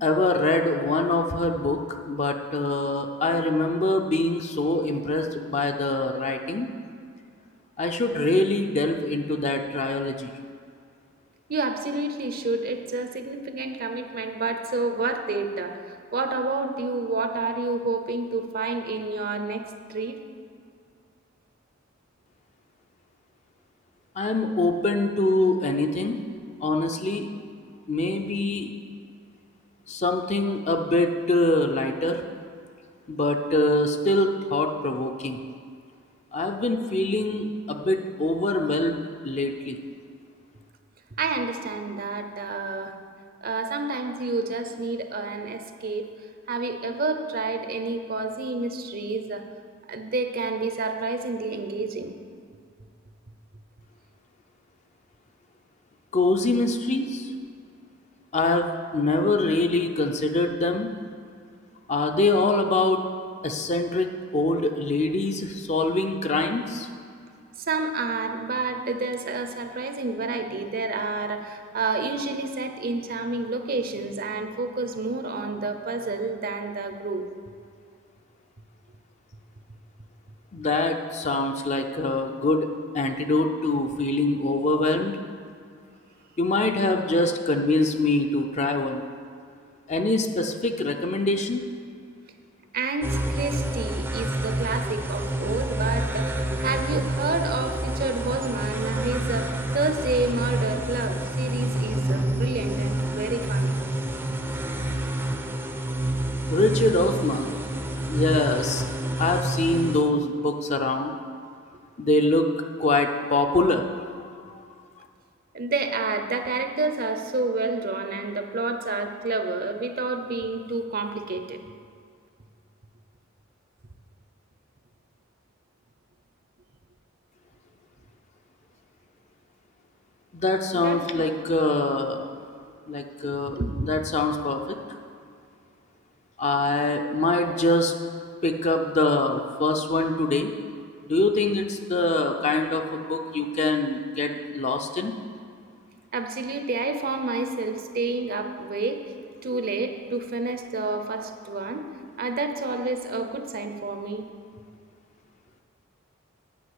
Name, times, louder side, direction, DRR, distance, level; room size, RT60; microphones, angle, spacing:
voice 1, 0.0-6.7 7.8-10.3 24.2-26.2 26.6-27.3 27.9-28.7 29.9-32.2 33.1-35.4 36.3-39.8 56.1-57.3 58.3-60.9 61.9-63.0 63.4-64.1 64.3-66.9 80.5-82.7 82.9-85.1 86.4-89.0 89.9-91.6 106.5-107.5 108.1-108.8 109.2-111.2 112.0-112.5 112.8-114.0 114.5-114.6 130.3-132.3 132.9-133.6 133.8-134.6 136.4-137.9 138.4-140.5 141.1-145.1, left 2 dB, 35° left, 5 dB, 0.6 m, -24 dB
voice 2, 11.5-15.8 16.1-20.1 41.2-43.0 43.4-46.1 46.5-49.4 49.9-52.1 67.7-77.3 92.7-103.8 115.5-121.6 130.7-131.3 133.6-133.9 146.1-149.0 149.4-151.8 152.2-154.3, right 3 dB, 50° right, 7 dB, 0.7 m, -29 dB
sound 1, 93.0-110.0, right 1 dB, 10° right, 0.5 m, -28 dB
9.4 x 5.1 x 8.0 m, 2.3 s
head